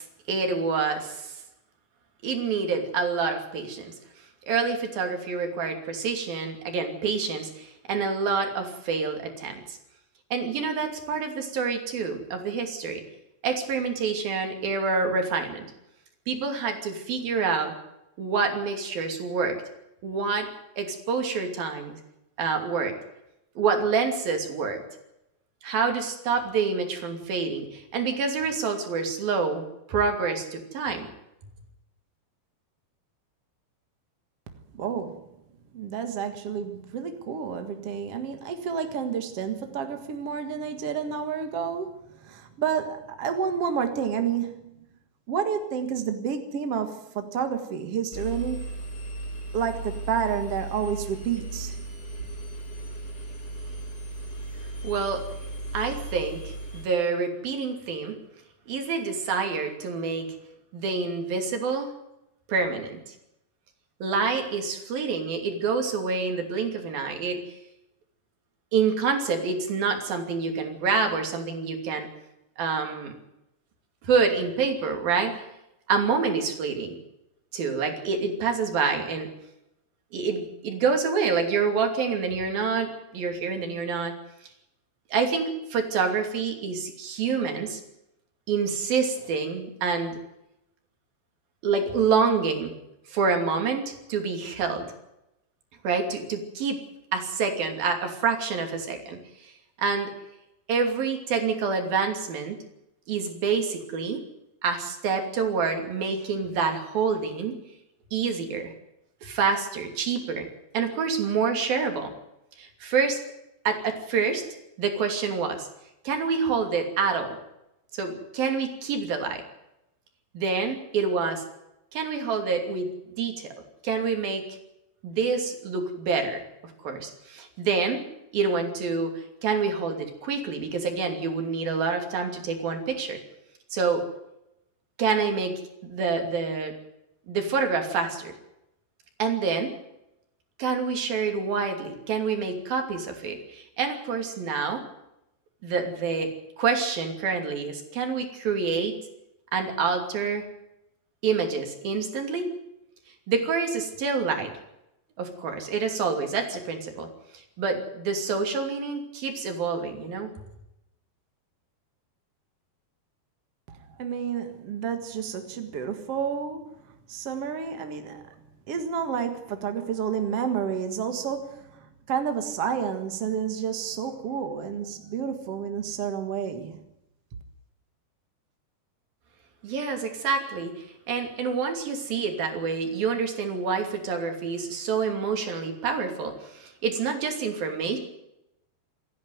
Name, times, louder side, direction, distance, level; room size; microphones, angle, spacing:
voice 1, 0.0-1.4 2.2-3.9 4.5-9.8 10.3-13.0 13.4-15.7 16.3-17.8 18.2-19.6 20.0-20.5 20.8-22.0 22.4-23.0 23.6-24.8 25.6-29.6 29.9-31.1 54.8-55.2 55.7-58.2 58.7-60.3 60.7-61.9 62.5-63.2 64.0-67.4 68.7-72.1 72.6-73.1 74.0-75.4 75.9-77.0 77.5-79.3 80.1-84.1 85.1-87.8 88.5-90.1 91.6-92.8 93.1-94.9 95.8-96.8 97.1-99.5 99.8-100.1 100.7-102.6 103.1-104.2 104.6-107.6 108.1-108.7 109.2-110.5 110.7-112.1 112.6-113.2 113.6-114.4 114.8-115.7 116.0-117.4 117.9-119.4 120.3-121.4 121.9-122.9 123.2-123.5 123.8-124.4 125.0-126.4 126.8-128.0 128.3-133.2 133.7-134.0 135.0-135.5 135.8-136.7 137.3-138.3 139.2-139.7 140.6-144.8 145.6-146.3 146.6-149.0 149.5-150.5 151.2-152.5 153.3-154.5 155.2-157.1 157.3-160.3 179.6-188.0, right 5 dB, 65° right, 4.5 m, -27 dB
voice 2, 34.7-35.3 35.7-44.8 45.3-48.8 49.5-51.9 163.7-166.8 167.1-168.4 168.7-176.8, right 7 dB, 50° right, 2.1 m, -30 dB
Engine, 48.1-56.8, right 2 dB, 25° left, 2.5 m, -36 dB
26.5 x 11.0 x 9.4 m
omnidirectional pair, 4.6 m